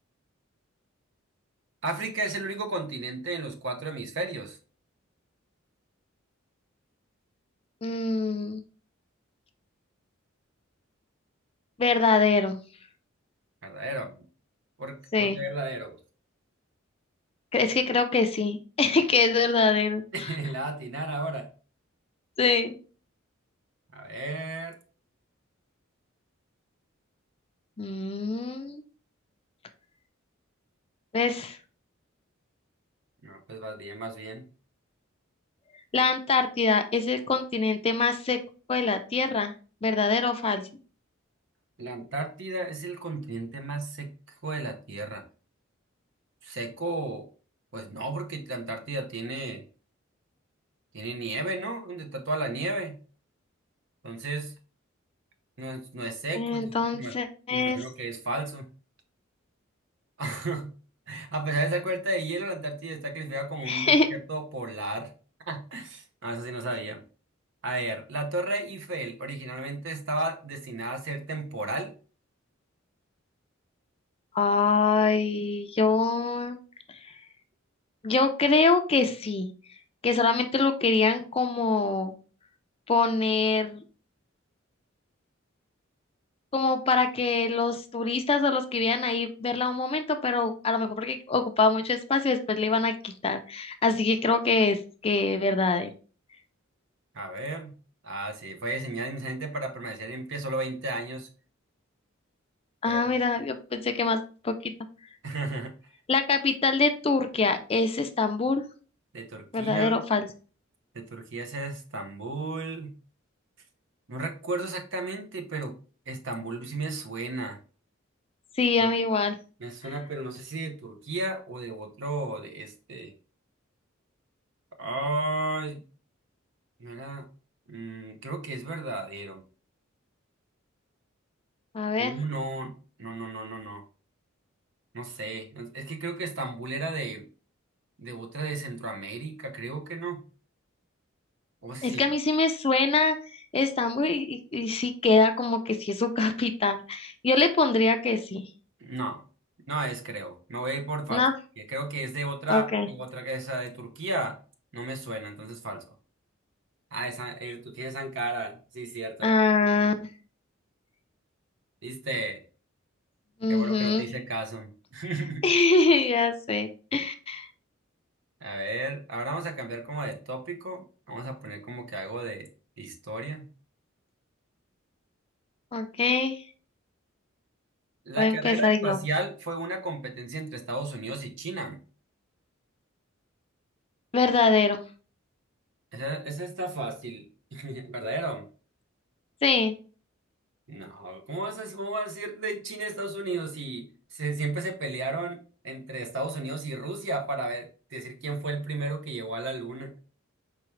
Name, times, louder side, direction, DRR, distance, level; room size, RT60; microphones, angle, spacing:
voice 1, 1.8-4.6 13.6-14.3 14.8-16.0 20.1-21.5 23.9-24.8 33.2-34.5 41.8-44.1 44.4-45.2 46.4-47.3 47.7-49.6 50.9-53.0 54.0-54.5 55.6-57.1 57.5-58.7 60.2-60.7 61.1-65.1 65.5-67.0 67.6-71.9 97.1-97.7 98.0-101.3 102.9-103.2 105.2-105.7 109.1-110.0 110.9-112.9 114.1-115.8 116.1-117.6 119.6-123.1 124.8-125.8 126.8-127.3 127.7-129.4 132.0-133.8 134.9-137.3 138.0-140.2 141.6-142.0 148.8-149.2 149.7-151.3 151.6-154.4 154.7-155.8 156.9-159.3 161.8-162.4 163.5-165.4 168.4-172.5 172.8-173.5 178.1-181.8 185.9-187.3 187.5-188.5 190.7-199.9, right 2 dB, 65° right, 6 dB, 0.8 m, -33 dB
voice 2, 7.8-8.6 11.8-12.6 15.1-15.4 17.5-20.3 22.4-22.7 27.8-28.8 31.1-31.6 35.9-38.4 38.7-39.5 39.8-40.6 56.3-57.8 63.7-64.1 74.3-76.6 78.0-79.5 80.0-82.1 82.9-83.8 86.5-95.9 102.8-104.7 106.1-108.6 109.5-110.3 118.6-119.4 131.7-132.1 141.8-148.4 151.1-151.3 152.5-152.9 159.2-159.9 163.4-164.1 165.4-167.5 175.7-176.4 178.2-179.0 184.1-184.8 189.4-189.7, left 4 dB, 30° left, 8 dB, 0.5 m, -24 dB
4.8 x 3.4 x 3.2 m, 0.37 s
head